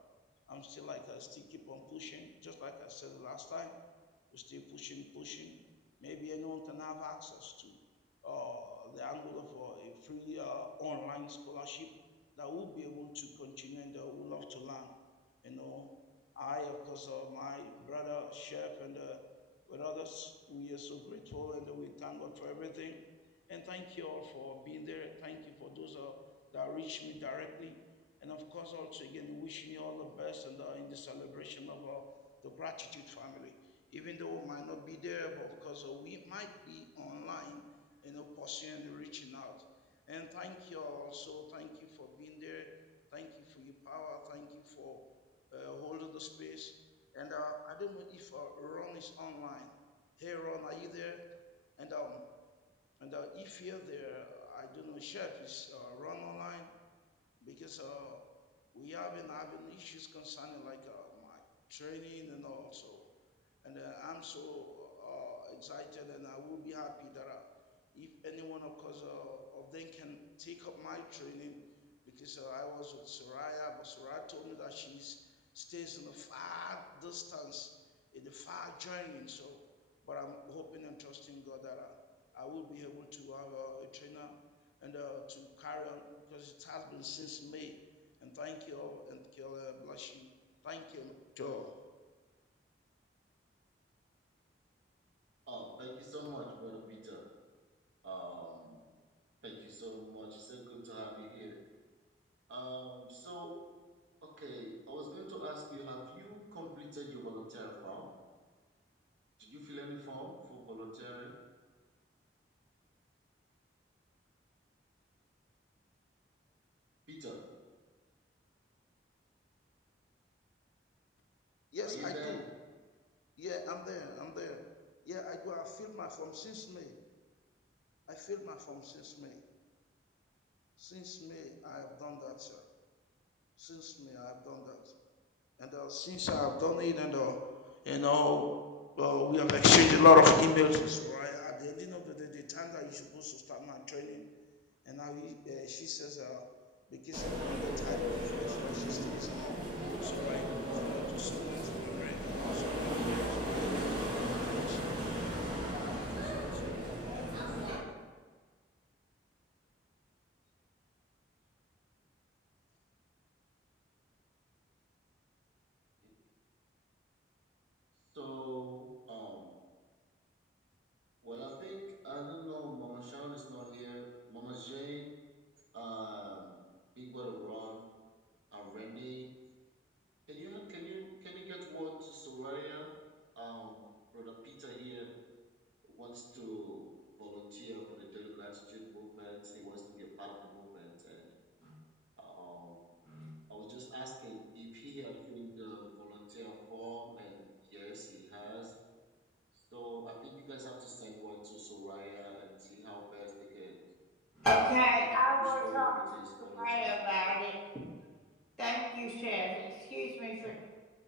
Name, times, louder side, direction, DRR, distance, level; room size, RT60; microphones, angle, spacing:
voice 1, 0.5-3.7 4.3-5.6 6.0-7.7 8.2-11.9 12.4-14.9 15.4-15.9 16.4-19.2 19.7-23.0 23.5-26.1 26.5-27.8 28.2-32.0 32.4-33.5 33.9-37.6 38.0-39.5 40.1-41.7 42.0-42.7 43.1-43.3 43.6-44.5 44.8-45.0 45.5-46.7 47.1-49.7 50.2-51.2 51.8-52.2 53.0-56.7 57.4-58.2 58.7-61.4 61.7-63.0 63.6-67.4 67.9-71.6 72.2-75.2 75.6-77.7 78.1-79.6 80.1-81.9 82.3-84.3 84.8-86.0 86.3-87.7 88.2-90.3 90.6-91.7 121.7-122.4 123.4-124.6 125.1-126.9 128.1-129.4 130.8-132.6 133.6-134.8 135.6-137.4 137.9-138.5 138.9-144.2 144.9-146.4 146.9-149.6 150.0-153.9 154.4-155.0 155.5-156.8, left 5 dB, 85° left, 7 dB, 0.4 m, -38 dB
voice 2, 95.5-97.2 98.0-98.8 99.4-101.5 102.5-103.5 104.2-108.1 109.4-111.4 117.1-117.4 121.8-122.4 168.1-169.5 171.2-175.1 175.7-176.6 177.0-177.8 178.5-179.3 180.3-182.9 183.4-183.8 184.1-185.1 185.9-186.9 187.2-191.3 192.2-192.8 193.5-198.7 199.7-203.8 205.1-207.3, right 1 dB, 90° right, -1 dB, 0.9 m, -47 dB
sound 1, 147.1-157.8, equal, 25° right, 0.6 m, -36 dB
voice 3, 204.4-205.9 206.6-207.5 208.6-210.5, equal, 5° left, -9 dB, 0.8 m, -31 dB
6.7 x 2.7 x 2.7 m, 1.4 s
head